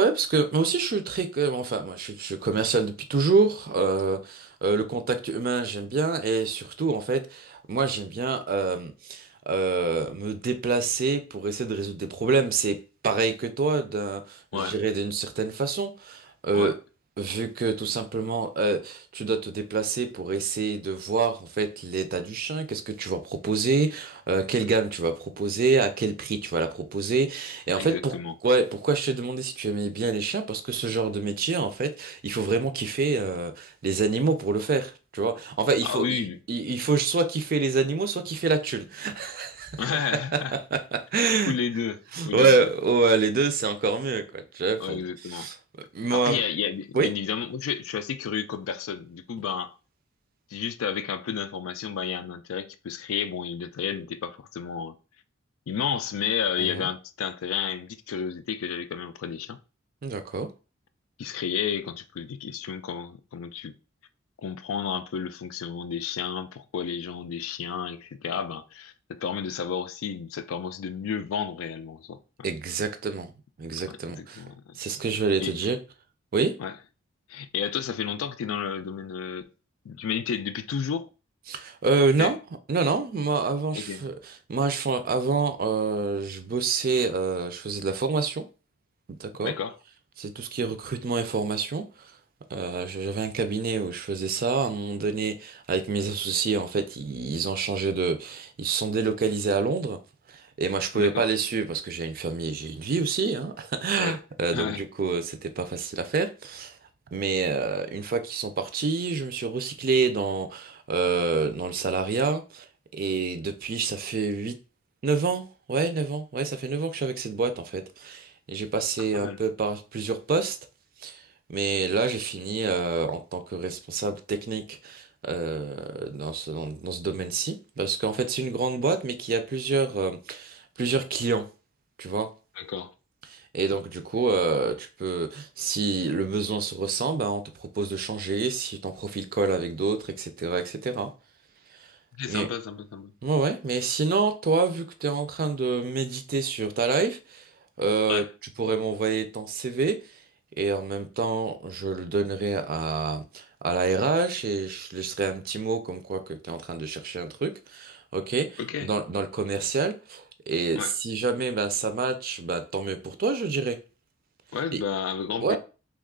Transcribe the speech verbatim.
Ouais, parce que moi aussi je suis très, euh, enfin moi je suis, je suis commercial depuis toujours. Euh, euh, le contact humain j'aime bien et surtout en fait moi j'aime bien euh, euh, me déplacer pour essayer de résoudre des problèmes. C'est pareil que toi, d'un, je Ouais, dirais d'une certaine façon. ouais, Euh, Vu que tout simplement euh, tu dois te déplacer pour essayer de voir en fait l'état du chien, qu'est-ce que tu vas proposer, euh, quelle gamme tu vas proposer, à quel prix tu vas la proposer. Et en fait, exactement. pourquoi, pourquoi je t'ai demandé si tu aimais bien les chiens? Parce que ce genre de métier, en fait, il faut vraiment kiffer euh, les animaux pour le faire. Tu vois? Enfin, il Ah faut, il, oui. il faut soit kiffer les animaux, soit kiffer la thune. Ou les deux, ou les deux. Ouais, ouais, les deux, c'est encore mieux, quoi. Tu vois, Ouais, faut- exactement. Après, il y Moi, a, il y a- bien oui? évidemment, moi, je, je suis assez curieux comme personne. Du coup, ben, c'est juste avec un peu d'information, ben, il y a un intérêt qui peut se créer. Bon, l'intérêt n'était pas forcément euh, immense, mais euh, il y avait un Mhm. petit intérêt, une petite curiosité que j'avais quand même auprès des chiens, D'accord. qui se créait quand tu poses des questions, comment, comment tu comprendre un peu le fonctionnement des chiens, pourquoi les gens ont des chiens, et cetera. Ben, ça te permet de savoir aussi, ça te permet aussi de mieux vendre réellement, en soi. Ouais, Exactement. ouais, Exactement. exactement. C'est ce que je voulais te Et, dire. Oui? ouais. Et à toi, ça fait longtemps que tu es dans le domaine euh, d'humanité, depuis toujours? Euh, non, C'est... non, non. Moi, avant, je, Ok. fais- moi, je, fais- avant, euh, je bossais, euh, je faisais de la formation. D'accord? D'accord. C'est tout ce qui est recrutement et formation. Euh, j'avais un cabinet où je faisais ça. À un moment donné, avec mes associés, en fait, ils, ils ont changé de, ils se sont délocalisés à Londres. Et moi, je pouvais pas les D'accord. suivre parce que j'ai une famille et j'ai une vie aussi, hein. Ouais. Euh, donc, du coup, euh, c'était pas facile à faire. Mais euh, une fois qu'ils sont partis, je me suis recyclé dans, euh, dans le salariat. Et depuis, ça fait huit neuf ans. Ouais, neuf ans. Ouais, ça fait neuf ans que je suis avec cette boîte, en fait. Et j'ai Ah, passé pas un mal. peu par plusieurs postes. Mais là, j'ai fini euh, en tant que responsable technique euh, dans ce, dans, dans ce domaine-ci. Parce qu'en fait, c'est une grande boîte, mais qui a plusieurs, euh, plusieurs clients. Tu vois? D'accord. Et donc, du coup, euh, tu peux, si le besoin se ressent, ben, on te propose de changer, si ton profil colle avec d'autres, et cetera, et cetera. Ok, Mais, sympa, sympa, sympa. ouais, ouais. Mais sinon, toi, vu que tu es en train de méditer sur ta life, euh, Ouais. tu pourrais m'envoyer ton C V et en même temps, je le donnerai à, à la R H et je laisserai un petit mot comme quoi que tu es en train de chercher un truc, ok, Ok. dans, dans le commercial. Et Ouais. si jamais ben, ça match, ben, tant mieux pour toi, je dirais. Ouais, Et, bah, avec grand ouais, plaisir.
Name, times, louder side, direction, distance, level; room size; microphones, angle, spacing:
voice 1, 0.0-12.8 13.0-16.7 17.2-28.1 28.4-39.9 40.5-41.5 42.1-45.0 45.3-45.6 45.9-46.4 46.9-47.1 56.6-56.9 60.0-60.5 72.4-73.3 73.6-74.4 74.8-75.8 76.3-76.5 81.5-82.4 82.7-84.1 84.5-88.4 89.2-89.5 90.2-91.8 92.5-100.0 100.3-106.7 107.1-112.7 112.9-114.5 115.0-120.6 121.0-121.2 121.5-131.4 132.0-132.3 133.3-141.1 142.3-142.5 143.2-147.4 147.8-148.2 148.6-150.0 150.6-163.8 164.7-164.8 165.4-165.6, right 4 dB, 45° right, 0.4 m, -27 dB
voice 2, 27.8-28.3 35.8-36.4 39.8-40.5 41.3-42.0 42.3-42.7 44.8-45.5 46.1-49.7 50.5-55.0 55.7-59.6 61.2-63.7 64.4-72.5 73.7-74.8 75.4-75.5 76.6-76.8 77.3-79.5 79.9-81.1 82.2-82.3 83.7-84.0 89.4-89.8 100.9-101.3 104.0-104.2 104.5-104.8 119.1-119.4 132.6-132.9 142.1-143.1 148.1-148.3 158.6-158.9 160.7-160.9 164.5-165.6, left 7 dB, 85° left, 0.4 m, -31 dB
3.1 x 2.3 x 3.5 m
head